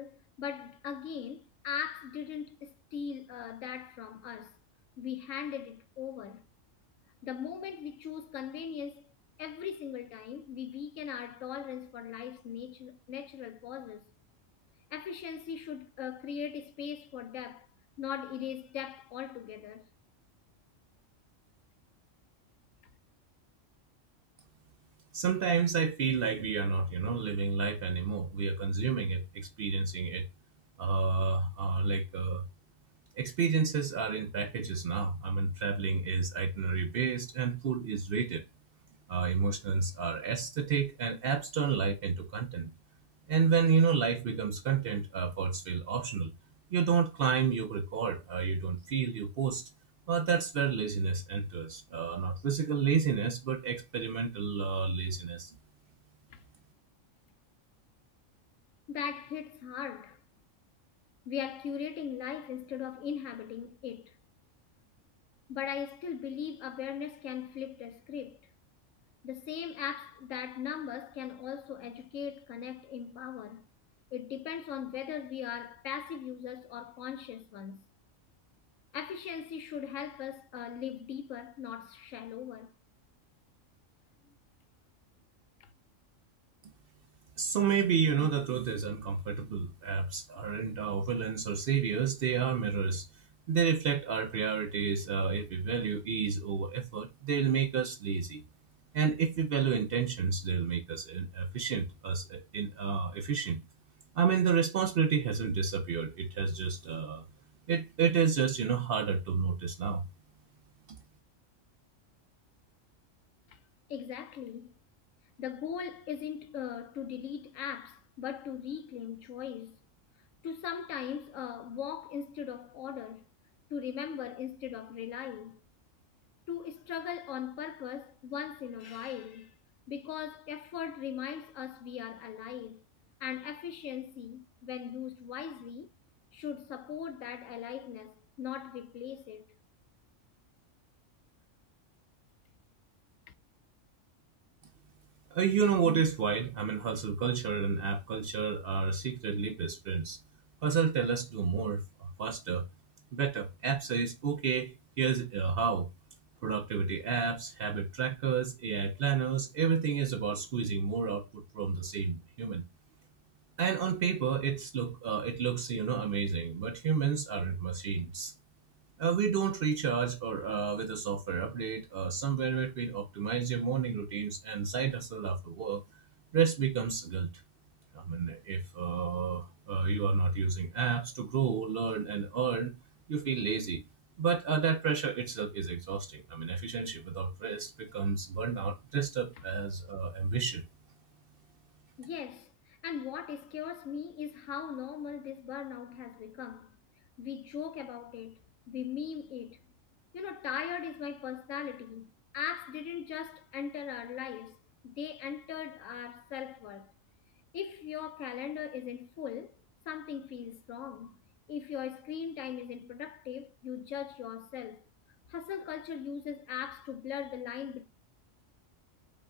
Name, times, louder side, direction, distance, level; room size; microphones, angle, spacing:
voice 1, 0.0-4.6 5.0-6.4 7.2-9.1 9.4-14.1 14.9-17.7 18.0-19.9 56.3-56.4 58.9-60.2 61.3-64.2 65.5-68.4 69.2-73.7 74.1-77.8 78.9-82.7 85.6-85.7 113.5-113.6 113.9-114.7 115.4-119.8 120.4-123.3 123.7-125.6 126.5-129.5 129.9-132.8 133.2-135.9 136.3-139.5 192.0-196.8 197.2-198.4 198.7-199.6 200.1-204.6 204.8-206.9 207.5-209.6 209.9-211.2 211.5-214.9 215.3-217.9, left 8 dB, 85° left, 1.0 m, -39 dB
voice 2, 25.1-30.3 30.8-32.4 33.2-38.4 39.1-42.7 43.3-46.3 46.7-49.6 50.1-55.5 87.4-93.1 93.5-98.4 98.9-103.6 104.2-107.2 107.7-110.0 145.3-150.2 150.6-152.7 153.1-155.9 156.4-162.6 163.6-168.3 169.0-175.8 176.3-177.3 177.9-182.8 183.1-183.8 184.2-190.6, right 6 dB, 65° right, 0.6 m, -30 dB
5.2 x 2.2 x 3.6 m
omnidirectional pair, 1.3 m